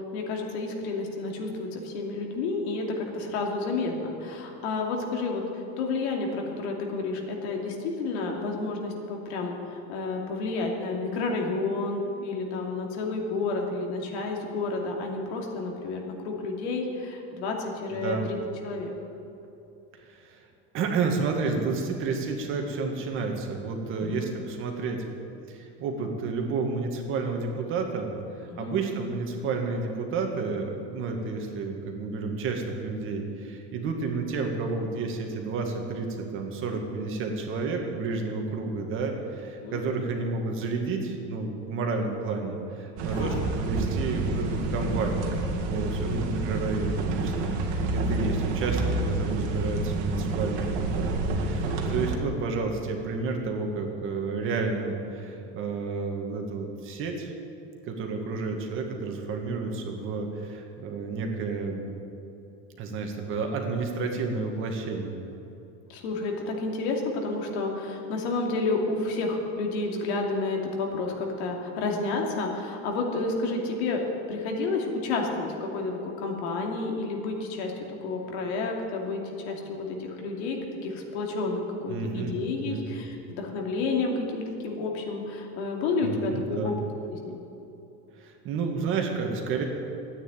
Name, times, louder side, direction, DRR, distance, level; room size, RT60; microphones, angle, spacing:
voice 1, 0.0-18.4 18.6-18.9 24.0-24.3 28.5-28.8 39.6-39.8 43.1-43.4 45.9-46.2 51.6-52.1 65.9-74.0 74.3-86.7 87.1-87.4, left 3 dB, 80° left, 1 dB, 2.7 m, -30 dB
voice 2, 17.9-18.3 20.1-20.5 20.7-25.0 25.5-28.1 28.6-45.3 45.7-51.1 51.4-57.3 57.8-61.8 62.8-65.2 81.9-82.4 82.7-83.0 86.0-86.7 88.2-89.6, right 4 dB, 40° right, 2 dB, 2.0 m, -31 dB
sound 1, 43.0-52.2, right 2 dB, 75° right, 2.1 m, -28 dB
13.0 x 9.4 x 9.0 m, 2.9 s
cardioid pair, 155°, 33 cm